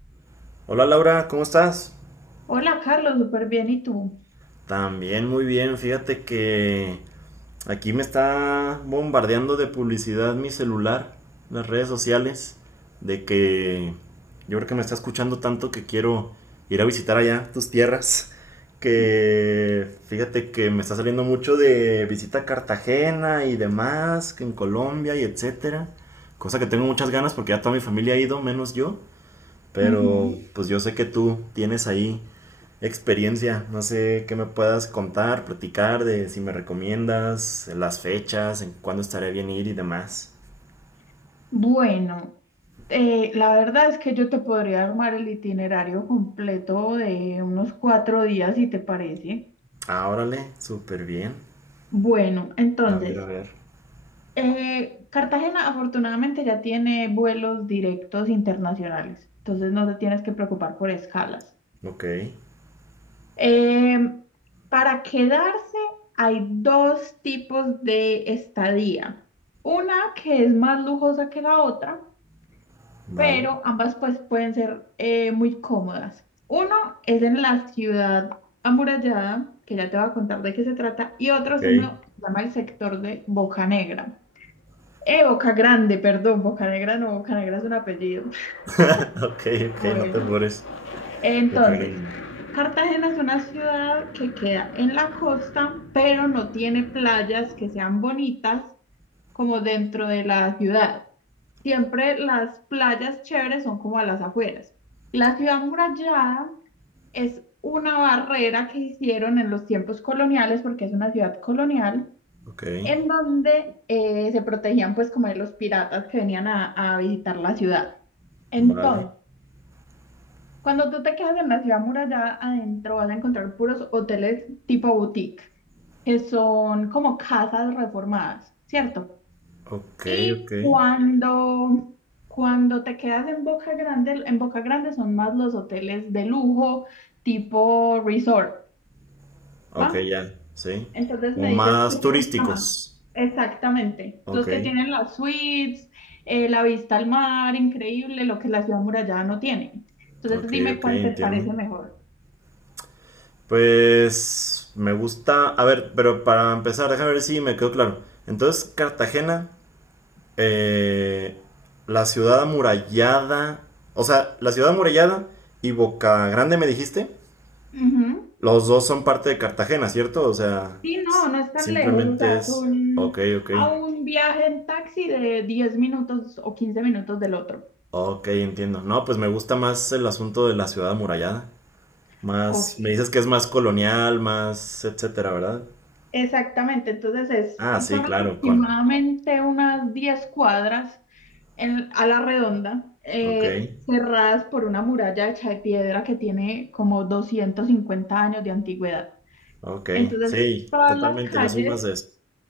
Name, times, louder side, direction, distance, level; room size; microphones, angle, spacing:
voice 1, 0.7-1.9 4.7-7.0 7.7-11.1 11.5-12.5 13.0-14.0 14.5-16.3 16.7-18.6 18.8-29.0 29.7-32.6 32.8-40.3 49.8-51.4 52.9-53.5 61.8-62.3 73.1-73.5 81.6-81.8 88.7-90.6 90.9-91.2 91.7-92.0 112.6-112.9 118.6-118.9 129.7-130.7 139.7-140.3 140.6-140.9 141.4-142.9 144.3-144.7 150.3-151.4 152.8-152.9 153.5-158.0 158.3-159.5 160.4-161.4 161.9-163.6 164.0-165.3 165.6-167.1 168.4-170.8 171.6-172.6 173.0-173.7 177.9-181.5 182.2-185.7 187.6-188.6 193.2-193.7 199.6-200.6 201.0-202.0, right 1 dB, 15° right, 0.8 m, -22 dB
voice 2, 2.5-4.2 19.0-19.1 29.8-30.4 41.5-42.3 42.9-49.4 51.9-53.2 54.4-59.1 59.5-61.4 63.4-64.2 64.7-69.2 69.6-72.0 73.2-76.2 76.5-78.4 78.6-82.0 82.2-84.1 85.1-88.9 89.8-90.3 91.2-92.0 92.5-98.7 99.4-101.0 101.6-104.6 105.1-106.6 107.1-112.1 112.8-117.9 118.5-119.1 120.6-125.5 126.1-128.4 128.7-129.1 130.1-131.8 132.4-138.6 139.8-140.0 140.9-142.7 143.1-149.7 150.2-151.9 167.7-168.2 170.8-173.2 173.5-177.6 182.5-182.7 186.1-187.5 187.8-190.9 191.6-193.6 193.9-199.1 199.9-200.4 200.7-201.8, left 2 dB, 40° left, 1.5 m, -22 dB
sound 1, 79.9-81.0 82.9-84.1 85.1-85.6 85.9-97.8, left 2 dB, 80° left, 2.4 m, -40 dB
27.5 x 9.2 x 5.2 m
head